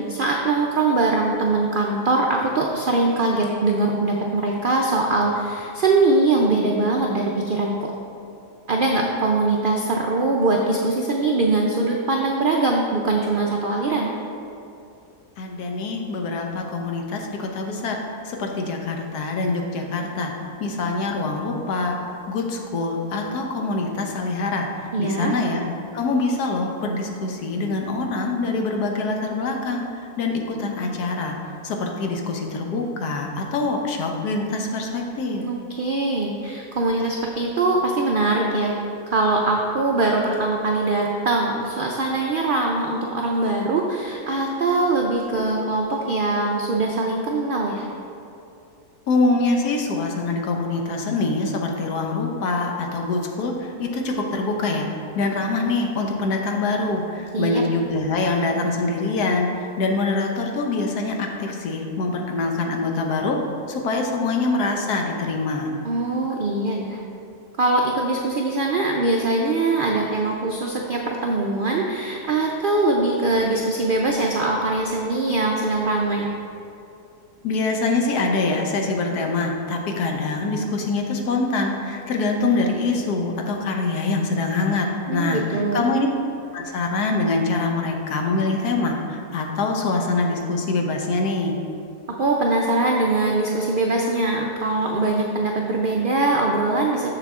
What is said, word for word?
Saat nongkrong bareng teman kantor, aku tuh sering kaget dengar pendapat mereka soal seni yang beda banget dari pikiranku. Ada nggak komunitas seru buat diskusi seni dengan sudut pandang beragam, bukan cuma satu aliran? Ada nih beberapa komunitas di kota besar seperti Jakarta dan Yogyakarta, misalnya Ruang Rupa, Good School, atau komunitas Salihara. Di sana Ya, ya, kamu bisa loh berdiskusi dengan orang dari berbagai latar belakang dan ikutan acara seperti diskusi terbuka atau workshop lintas perspektif. oke. Komunitas seperti itu pasti menarik ya. Kalau aku baru pertama kali datang, suasananya ramah untuk orang baru atau lebih ke kelompok yang sudah saling kenal ya? Umumnya sih suasana di komunitas seni seperti Ruang Rupa atau Good School itu cukup terbuka ya dan ramah nih untuk pendatang baru. Banyak Iya. juga yang datang sendirian dan moderator tuh biasanya aktif sih memperkenalkan anggota baru supaya semuanya merasa diterima. Oh iya. Kalau ikut diskusi di sana biasanya ada tema khusus setiap pertemuan atau lebih ke diskusi bebas ya soal karya seni yang sedang ramai. Biasanya sih ada ya sesi bertema, tapi kadang diskusinya itu spontan, tergantung dari isu atau karya yang sedang hangat. Hmm, Nah, gitu. kamu ini penasaran dengan cara mereka memilih tema atau suasana diskusi bebasnya nih? Aku penasaran dengan diskusi bebasnya. Kalau banyak pendapat berbeda, obrolan bisa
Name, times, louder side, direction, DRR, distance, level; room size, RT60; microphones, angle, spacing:
voice 1, 0.0-7.9 8.7-14.1 24.9-25.3 35.4-38.7 39.1-47.9 57.3-57.6 65.8-67.0 67.6-76.3 85.1-85.8 92.2-97.1, right 2 dB, 80° right, 0 dB, 0.4 m, -22 dB
voice 2, 15.4-17.9 18.2-20.3 20.6-22.0 22.3-25.6 25.9-35.4 49.1-54.9 55.1-63.4 63.7-65.7 77.4-86.1 86.5-91.6, left 3 dB, 85° left, 2 dB, 1.4 m, -24 dB
7.3 x 6.8 x 3.6 m, 2.7 s
omnidirectional pair, 1.6 m